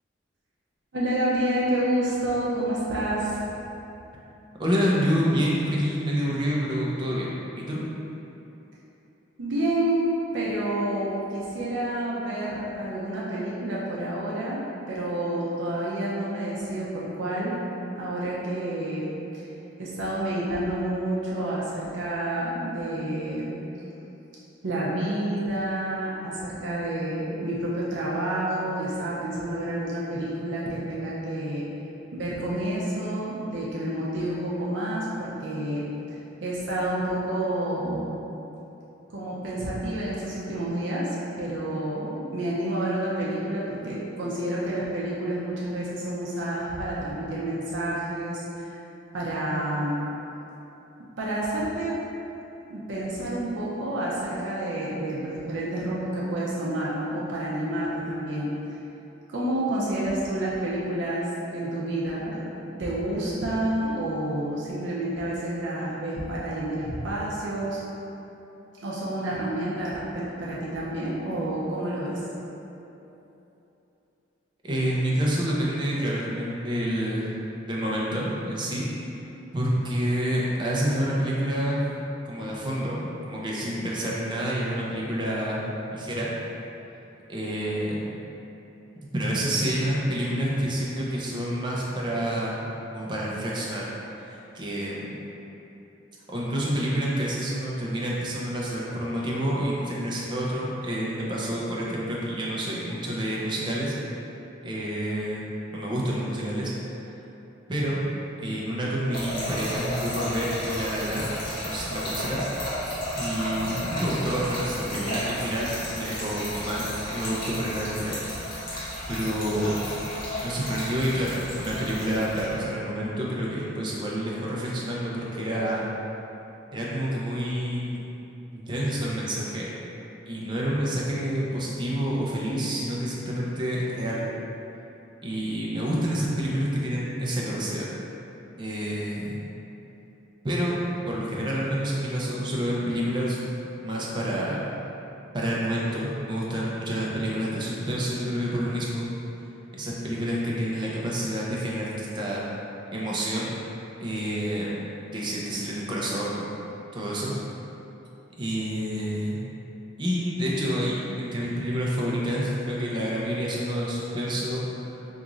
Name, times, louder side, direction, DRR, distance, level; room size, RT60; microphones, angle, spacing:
voice 1, 0.9-3.4 9.4-10.1 10.3-17.6 18.0-19.5 19.8-23.6 24.6-31.7 32.1-38.4 39.1-48.8 49.1-50.0 51.2-51.9 52.7-58.8 59.3-67.8 68.8-72.2, right 1 dB, 80° right, -6 dB, 0.5 m, -29 dB
voice 2, 4.6-7.8 74.6-77.3 77.6-78.8 79.5-81.9 82.2-83.0 83.2-85.6 85.9-86.3 87.3-88.2 89.1-92.7 92.9-93.9 94.2-95.2 96.3-103.9 104.6-105.4 105.7-107.0 107.7-108.0 108.4-111.3 111.6-112.5 113.1-116.8 117.1-118.8 119.1-119.8 120.4-125.8 126.7-128.0 128.5-129.7 130.3-134.2 135.2-137.9 138.6-139.4 140.4-140.8 141.1-143.5 143.8-144.7 145.3-149.1 149.7-152.4 152.9-153.5 154.0-154.8 155.1-156.6 156.9-157.3 158.4-159.4 160.0-165.0, equal, 25° right, -5 dB, 0.5 m, -28 dB
Trickle dribble / Fill (with liquid), 109.1-122.5, equal, 50° left, 1.1 m, -33 dB
3.0 x 2.4 x 3.7 m, 3.0 s
head